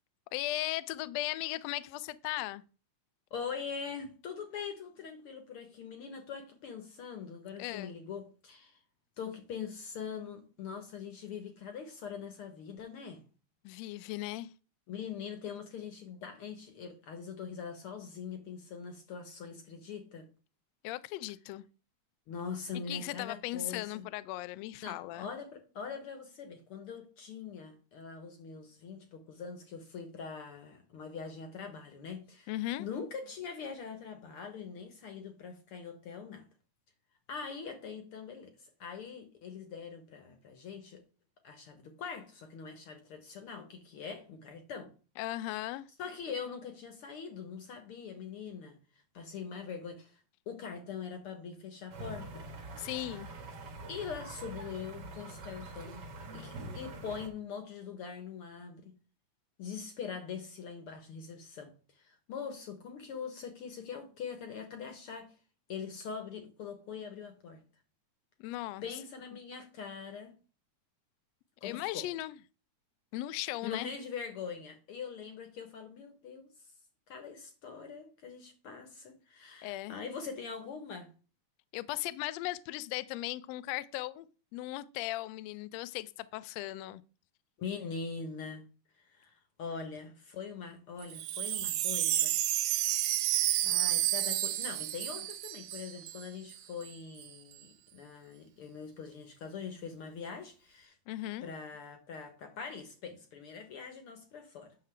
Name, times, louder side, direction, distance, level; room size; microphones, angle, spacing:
voice 1, 0.3-2.6 7.6-7.9 13.6-14.5 20.8-21.6 22.9-25.3 32.5-32.9 45.2-45.9 52.8-53.3 68.4-68.9 71.6-72.4 73.1-73.9 79.6-80.0 81.7-84.3 84.5-87.0 101.1-101.5, left 16 dB, 85° left, 1.5 m, -37 dB
voice 2, 3.3-8.8 9.2-13.2 14.9-20.3 22.3-24.1 24.8-32.5 32.8-36.4 37.3-38.5 38.8-41.0 41.4-44.9 46.0-48.8 49.1-52.5 53.9-56.1 56.3-58.9 59.6-65.4 65.7-67.6 68.8-70.3 71.6-72.1 73.6-76.5 77.1-81.1 87.6-88.7 88.9-92.4 93.6-100.9 101.4-104.8, left 6 dB, 65° left, 1.5 m, -43 dB
sound 1, 51.9-57.3, right 2 dB, 50° right, 1.4 m, -44 dB
Wind chime, 91.0-96.3 96.5-96.6 96.8-97.3, right 14 dB, 80° right, 1.9 m, -31 dB
9.5 x 6.6 x 3.3 m
omnidirectional pair, 3.5 m